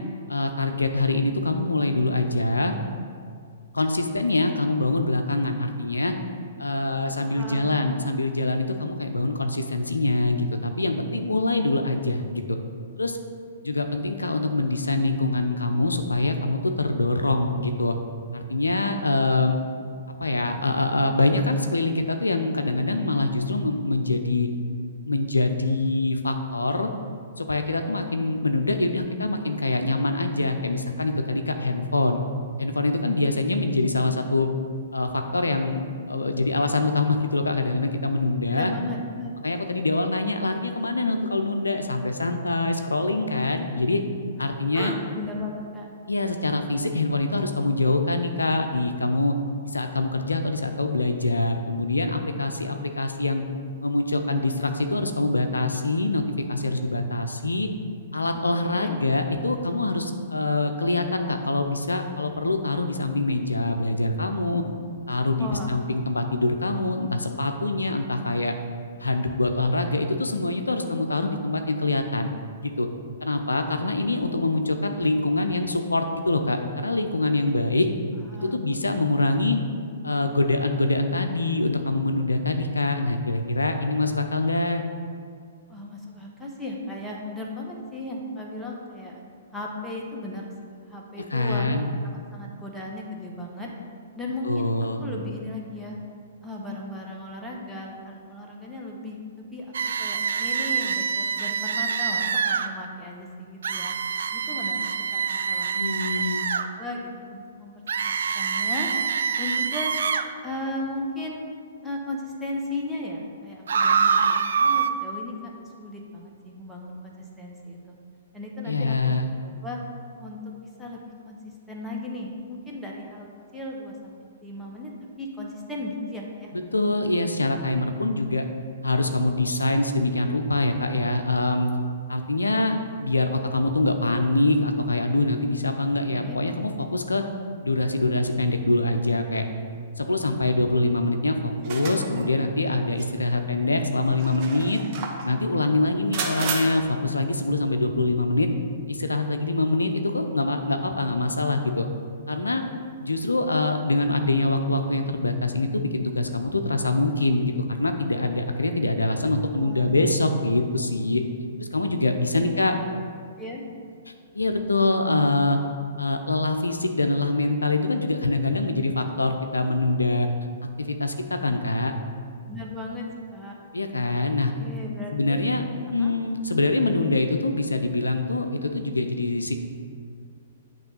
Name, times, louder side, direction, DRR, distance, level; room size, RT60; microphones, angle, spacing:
voice 1, 0.3-2.7 3.7-6.1 6.6-12.6 13.0-13.2 13.6-18.0 18.3-19.6 20.2-24.5 25.1-26.9 27.4-32.2 32.6-34.5 34.9-35.8 36.1-38.7 39.4-44.0 44.4-44.9 46.1-49.3 49.6-53.4 53.8-57.7 58.1-64.6 65.1-68.5 69.0-72.3 72.6-72.9 73.2-77.9 78.4-79.6 80.0-84.8 91.3-91.9 94.4-95.1 105.7-106.4 118.7-119.3 126.5-128.4 128.8-131.7 132.1-137.2 137.6-139.4 140.0-144.8 145.2-148.5 148.9-151.9 152.3-152.6 153.0-157.5 157.8-161.2 161.6-162.7 164.3-165.6 166.0-170.3 170.8-171.9 173.7-174.5 175.1-175.6 175.9-179.6, left 2 dB, 80° left, 6 dB, 0.4 m, -24 dB
voice 2, 7.2-7.8 38.5-39.3 44.7-45.9 58.7-59.0 65.3-65.7 78.3-78.7 85.7-89.2 89.5-90.5 90.8-91.7 92.0-93.7 94.1-94.7 95.0-96.0 96.4-99.7 100.0-103.9 104.3-106.2 106.5-107.7 108.0-108.9 109.4-109.9 110.4-111.4 111.8-115.5 115.8-117.9 118.3-119.8 120.2-121.4 121.7-123.3 123.5-124.1 124.4-124.9 125.2-126.5 136.1-136.4 159.2-160.2 162.4-162.6 163.4-163.6 172.5-173.0 173.3-173.5 174.6-175.5 175.8-176.1, left 1 dB, ahead, -3 dB, 1.0 m, -36 dB
sound 1, 99.7-102.7 103.6-106.7 107.9-110.3 113.7-114.9, right 6 dB, 60° right, 0.3 m, -25 dB
sound 2, 141.6-142.3 143.0-143.1 144.1-145.3 146.1-146.6, right 5 dB, 40° right, 0.9 m, -31 dB
8.9 x 3.1 x 5.4 m, 2.2 s
figure-of-eight pair, 115°, 0 cm